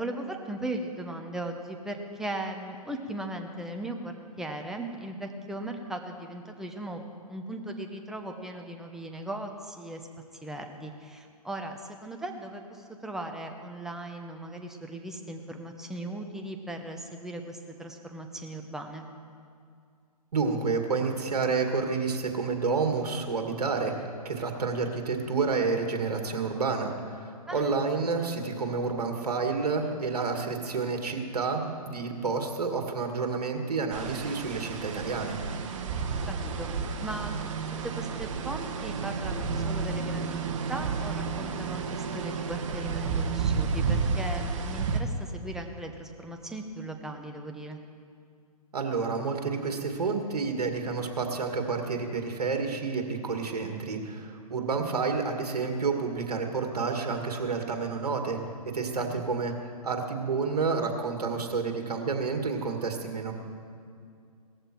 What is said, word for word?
Volevo farti un paio di domande oggi perché, mhmm, ultimamente nel mio quartiere il vecchio mercato è diventato, diciamo, un punto di ritrovo pieno di nuovi negozi e spazi verdi. Ora, secondo te dove posso trovare online o magari su riviste informazioni utili per seguire queste trasformazioni urbane? Dunque, puoi iniziare con riviste come Domus o Abitare, che trattano di architettura e rigenerazione urbana. Ah, Online, siti come Urban File e la sezione Città di Il Post offrono aggiornamenti e analisi sulle città italiane. capito. Ma tutte queste fonti parlano solo delle grandi città o raccontano anche storie di quartieri meno conosciuti? Perché mi interessa seguire anche le trasformazioni più locali, devo dire. Allora, molte di queste fonti dedicano spazio anche a quartieri periferici e piccoli centri. Urban File, ad esempio, pubblica reportage anche su realtà meno note e testate come Artiboon raccontano storie di cambiamento in contesti meno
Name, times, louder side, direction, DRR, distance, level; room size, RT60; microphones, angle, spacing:
voice 1, 0.0-7.0 7.3-10.1 10.4-19.1 27.5-27.8 36.3-36.7 37.0-37.5 37.8-40.4 40.7-47.8 54.7-54.9 59.0-59.2, right 1 dB, ahead, 3 dB, 0.8 m, -38 dB
voice 2, 20.3-35.4 48.7-58.4 58.7-59.5 59.8-63.3, right 4 dB, 75° right, 4 dB, 2.1 m, -29 dB
sound 1, 33.9-45.0, right 5 dB, 50° right, 1.4 m, -31 dB
18.0 x 14.5 x 4.5 m, 2.3 s
hypercardioid pair, 140°, 20 cm